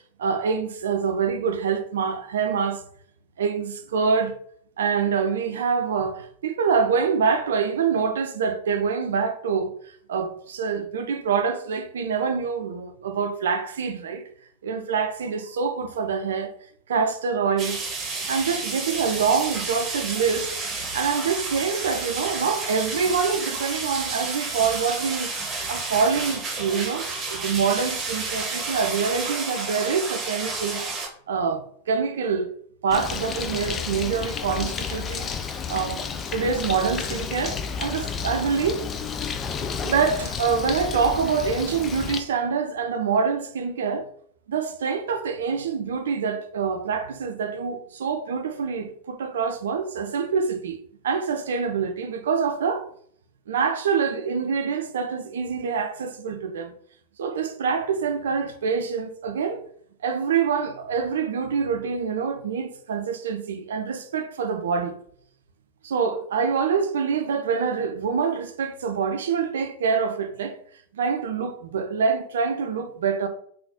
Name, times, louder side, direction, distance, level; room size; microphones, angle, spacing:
voice 1, 0.2-2.8 3.4-4.4 4.8-14.2 14.6-16.5 16.9-17.8 18.3-20.5 20.9-25.3 25.7-30.8 31.3-32.5 32.8-36.0 36.3-38.9 39.8-44.1 44.5-50.8 51.0-52.9 53.5-56.7 57.2-59.6 60.0-65.0 65.8-70.6 70.9-73.3, right 6 dB, 65° right, 0.5 m, -25 dB
sound 1, 17.6-31.1, right 3 dB, 20° right, 1.0 m, -31 dB
Bird, 32.9-42.2, left 6 dB, 25° left, 0.4 m, -31 dB
4.0 x 2.4 x 3.5 m
figure-of-eight pair, 90°, 0 cm